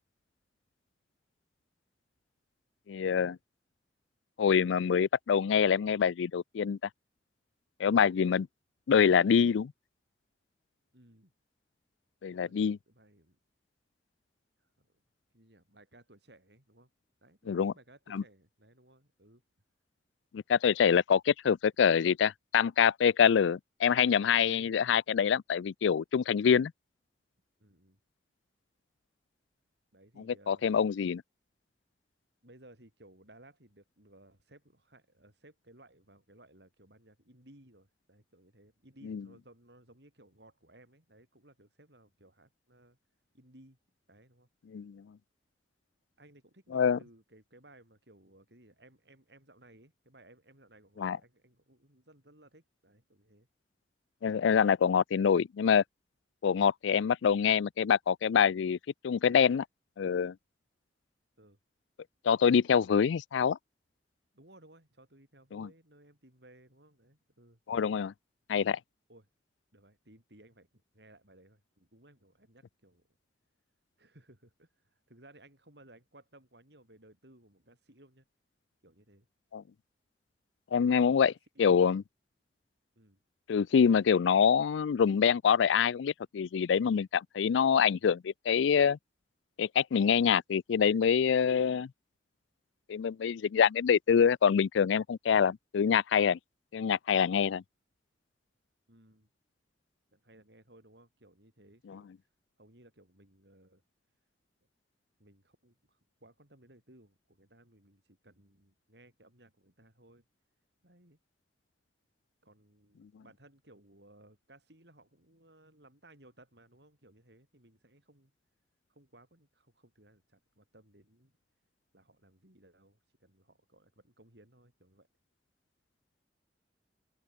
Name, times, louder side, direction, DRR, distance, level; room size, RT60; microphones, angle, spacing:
voice 1, 2.9-3.4 4.4-6.8 7.8-8.5 8.9-9.7 12.2-12.8 17.5-17.7 18.1-18.2 20.3-26.7 30.5-31.2 39.1-39.2 44.7-45.0 46.7-47.0 51.0-51.2 54.2-55.8 56.4-58.8 59.0-59.6 60.0-60.3 62.2-63.6 65.5-65.7 67.7-68.1 68.5-68.8 79.5-79.6 80.7-81.3 81.6-82.0 83.5-89.0 89.6-91.9 92.9-96.4 96.7-97.6 101.9-102.0, left 7 dB, 85° left, 0.4 m, -25 dB
voice 2, 10.9-11.3 12.3-13.4 14.6-15.0 15.3-16.9 17.2-19.4 24.4-24.7 27.6-28.0 29.9-30.6 32.4-43.0 43.3-43.8 44.1-44.5 46.2-53.5 61.4-61.6 64.3-67.6 69.1-69.3 69.7-73.0 74.0-78.2 78.8-79.3 81.2-81.9 82.9-83.2 98.9-99.3 100.1-102.1 102.6-103.8 105.2-110.2 110.8-111.2 112.4-118.3 118.9-121.3 121.9-125.1, right 1 dB, 65° right, 6.8 m, -60 dB
open air
head